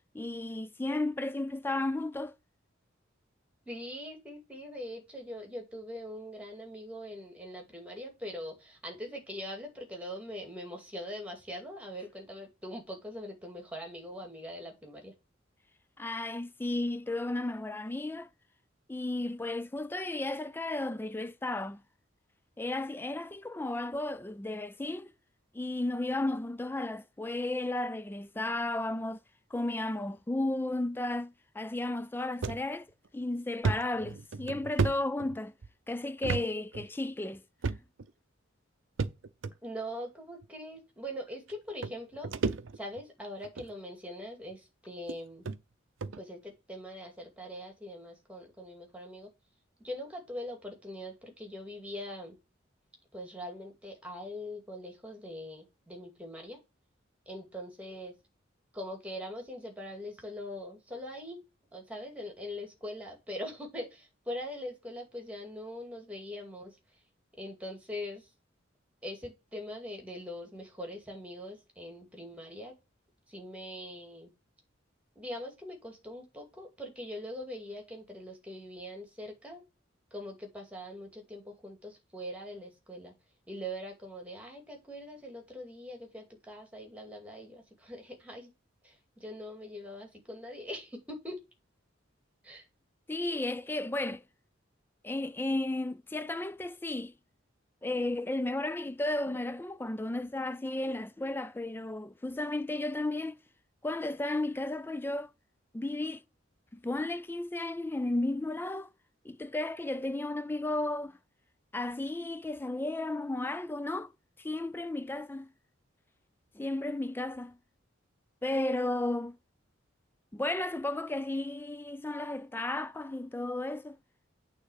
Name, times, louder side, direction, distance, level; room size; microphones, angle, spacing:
voice 1, 0.1-2.3 16.0-18.3 18.9-21.8 22.6-25.1 25.5-29.2 29.5-32.9 33.1-35.5 35.9-37.4 93.1-94.2 95.0-97.1 97.8-103.3 103.8-105.3 105.7-106.2 106.7-108.9 109.2-111.2 111.7-114.1 114.4-115.5 116.5-117.6 118.4-119.4 120.3-124.0, left 2 dB, 10° left, 0.3 m, -33 dB
voice 2, 3.7-15.1 39.6-42.3 42.8-45.5 46.2-49.3 49.8-52.4 53.1-56.6 57.3-58.1 58.7-61.4 61.7-66.7 67.4-68.3 69.0-72.7 73.3-74.3 75.2-79.6 80.1-83.1 83.5-88.5 88.8-91.4 92.4-92.6, equal, 5° right, 2.2 m, -42 dB
sound 1, 32.4-32.6 33.1-33.2 33.6-35.7 36.2-36.5 36.7-36.9 37.6-38.1 39.0-39.5 40.4-40.5 41.5-41.6 41.8-43.0 43.4-43.7 44.5-44.6 45.1-45.2 45.5-45.6 46.0-46.2, right 4 dB, 75° right, 0.6 m, -32 dB
8.7 x 3.6 x 4.9 m
head